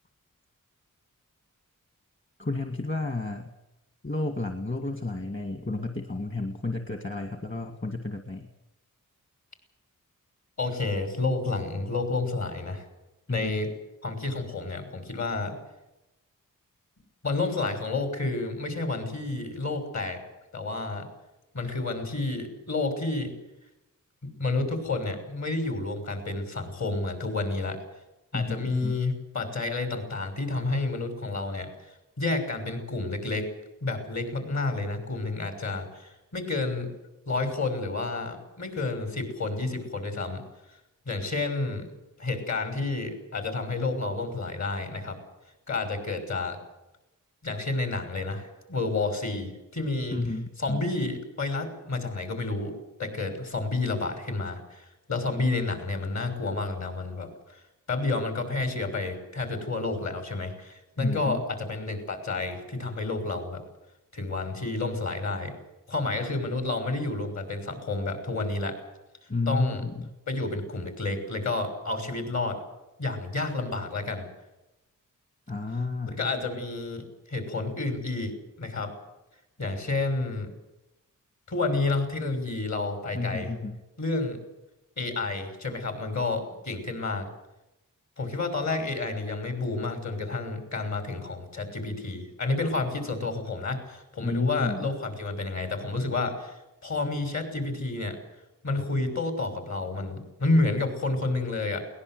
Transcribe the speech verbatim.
คุณแฮมคิดว่าโลกหลังโลกล่มสลายในอุดมคติของคุณแฮมควรจะเกิดจากอะไรครับแล้วก็ควรจะเป็นแบบไหนโอเคโลกหลังโลกล่มสลายนะในอืมความคิดของผมเนี่ยผมคิดว่าวันล่มสลายของโลกคือไม่ใช่วันที่โลกแตกแต่ว่ามันคือวันที่โลกที่มนุษย์ทุกคนเนี่ยไม่ได้อยู่รวมกันเป็นสังคมเหมือนทุกวันนี้ละอือาจจะมีมปัจจัยอะไรต่างๆที่ทำให้มนุษย์ของเราเนี่ยแยกกันเป็นกลุ่มเล็กๆแบบเล็กมากๆเลยนะกลุ่มหนึ่งอาจจะไม่เกินร้อยคนหรือว่าไม่เกินสิบคนยี่สิบคนด้วยซ้ำ อย่างเช่นเหตุการณ์ที่อาจจะทำให้โลกเราล่มสลายได้นะครับก็อาจจะเกิดจากอย่างเช่นในหนังเลยนะ World War ซี ที่มีอืมซอมบี้ไวรัสมาจากไหนก็ไม่รู้แต่เกิดซอมบี้ระบาดขึ้นมาแล้วซอมบี้ในหนังเนี่ยมันน่ากลัวมากเลยนะมันแบบแป๊บเดียวมันก็แพร่เชื้อไปแทบจะทั่วโลกแล้วใช่ไหมนั่นก็อืมอาจจะเป็นหนึ่งปัจจัยที่ทำให้โลกเราแบบถึงวันที่ล่มสลายได้ความหมายก็คือมนุษย์เราไม่ได้อยู่รวมกันเป็นสังคมแบบทุกวันนี้แหละ อืต้องมไปอยู่เป็นกลุ่มเล็กๆแล้วก็เอาชีวิตรอดอย่างยากลำบากแล้วกันอ่แล้วาก็อาจจะมีเหตุผลอื่นอีกนะครับอย่างเช่นทุกวันนี้เนาะเทคโนโลยีเราไปไกลอืมอืมเรื่อง เอ ไอ ใช่ไหมครับมันก็เก่งขึ้นมากผมคิดว่าตอนแรก เอ ไอ เนี่ยยังไม่บูมมากจนกระทั่งการมาถึงของ ChatGPT อันนี้เป็นความคิดส่วนตัวของผมนะผมอืไม่รู้ว่ามโลกความจริงมันเป็นยังไงแต่ผมรู้สึกว่าพอมี ChatGPT เนี่ย มันคุยโต้ตอบกับเรา มันมันเหมือนกับคนคนหนึ่งเลยอ่ะ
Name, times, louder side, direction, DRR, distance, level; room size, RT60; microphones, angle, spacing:
voice 1, 2.4-3.5 4.0-8.5 13.3-13.5 28.3-29.0 50.1-50.8 61.0-61.4 69.3-70.1 75.5-76.3 83.1-83.8 94.2-94.9, left 3 dB, 35° left, 5 dB, 2.1 m, -31 dB
voice 2, 10.6-12.8 13.3-13.7 14.0-15.6 17.2-20.2 20.5-21.1 21.5-23.3 24.2-27.8 28.3-31.7 32.2-33.5 33.8-36.9 37.3-40.4 41.1-41.9 42.2-45.2 45.7-46.6 47.4-50.2 50.6-57.6 57.9-63.6 64.1-65.5 65.9-68.8 69.5-69.8 70.3-72.6 73.0-74.3 76.1-78.9 79.6-80.5 81.5-83.5 84.0-84.4 85.0-87.3 88.2-98.2 98.6-101.8, left 3 dB, 55° left, 6 dB, 6.3 m, -30 dB
22.5 x 19.5 x 7.9 m, 0.95 s
wide cardioid pair, 110°, 33 cm